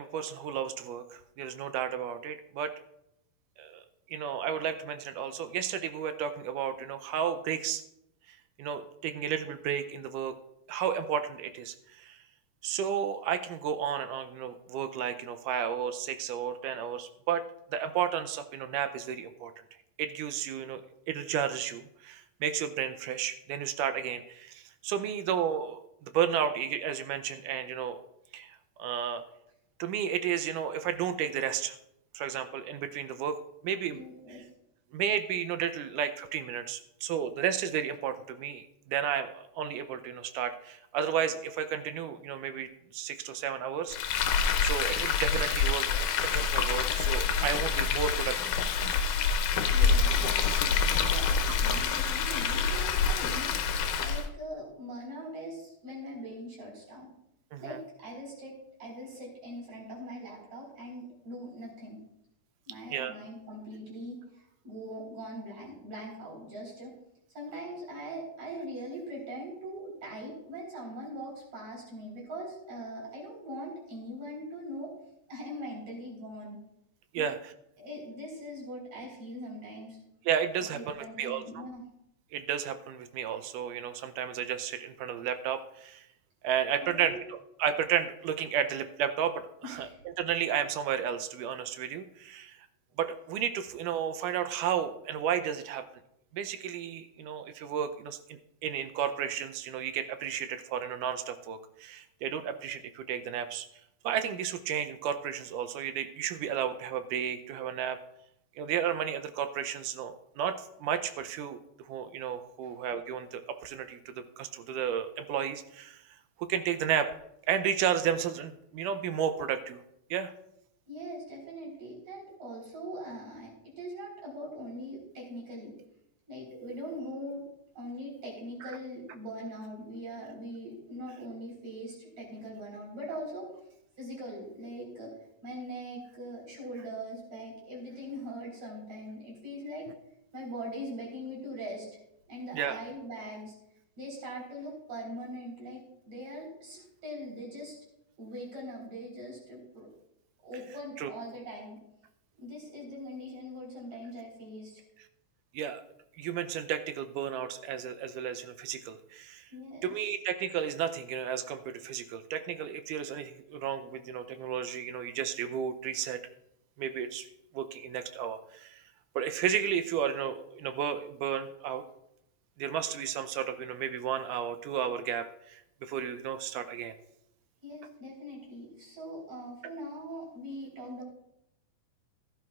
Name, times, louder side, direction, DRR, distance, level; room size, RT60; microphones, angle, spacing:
voice 1, 0.0-2.7 3.6-3.8 4.1-7.8 8.3-10.4 10.7-12.2 12.6-17.4 17.7-19.6 20.0-28.0 28.3-29.2 29.8-31.8 32.1-33.4 33.6-34.0 34.3-34.4 34.9-44.0 44.6-48.6 49.8-50.0 51.7-51.8 57.5-57.8 62.9-63.1 77.1-77.4 80.3-81.4 82.3-86.1 86.4-89.9 90.2-92.6 93.0-95.8 96.3-103.7 104.0-108.0 108.6-116.0 116.4-117.1 117.5-119.8 120.1-120.3 126.6-126.8 128.6-128.7 142.5-142.8 151.0-151.1 155.5-155.8 156.1-159.5 159.8-166.2 166.8-167.3 167.5-168.8 169.2-171.8 172.6-176.9, right 9 dB, 85° right, 9 dB, 2.2 m, -33 dB
voice 2, 33.9-34.5 49.7-53.5 54.0-57.1 57.6-62.0 62.7-66.9 67.3-74.9 75.3-76.6 77.1-77.3 77.8-80.0 80.6-81.8 86.8-87.2 89.6-90.0 112.6-112.8 120.9-125.7 126.3-127.5 127.8-133.5 134.0-135.1 135.4-139.9 140.3-141.9 142.3-143.5 144.0-147.8 148.2-149.9 150.4-151.8 152.4-154.8 159.5-159.9 177.6-181.0, equal, 60° right, -2 dB, 5.4 m, -42 dB
Frying (food), 43.9-54.3, left 5 dB, 85° left, 2.4 m, -27 dB
15.5 x 12.5 x 2.4 m, 0.79 s
omnidirectional pair, 3.6 m